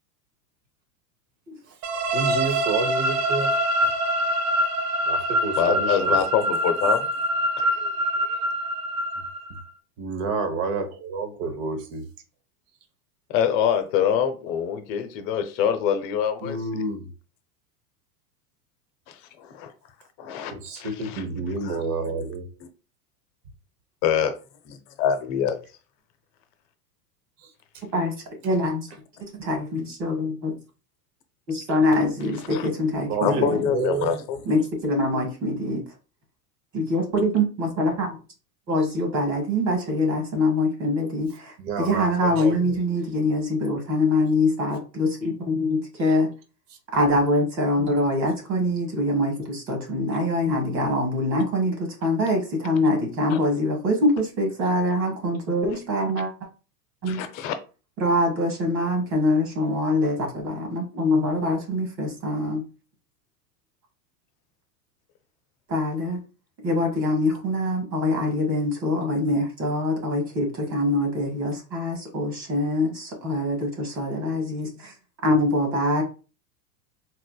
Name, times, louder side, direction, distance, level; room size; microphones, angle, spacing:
sound 1, 1.8-9.6, equal, 65° right, 1.0 m, -24 dB
voice 1, 2.1-3.6 3.8-3.9 5.1-6.2 10.0-12.1 16.4-17.1 20.4-22.5 27.4-27.5 33.1-34.2 41.6-42.8, right 3 dB, 45° right, 1.0 m, -29 dB
voice 2, 5.6-7.1 7.6-7.9 8.3-8.4 13.3-16.8 19.1-19.7 20.2-21.2 21.6-21.8 24.0-24.3 24.7-25.6 32.5-32.7 33.2-34.4 53.3-53.4 57.1-57.5, left 8 dB, 50° left, 0.7 m, -25 dB
voice 3, 28.4-28.9 29.2-30.5 31.5-33.6 34.5-35.8 36.7-38.2 38.7-46.3 46.9-56.3 57.0-57.2 58.0-62.6 65.7-66.2 66.6-74.9 75.2-76.0, left 1 dB, 90° right, 1.9 m, -24 dB
4.1 x 2.5 x 2.3 m
hypercardioid pair, 105°, 50 cm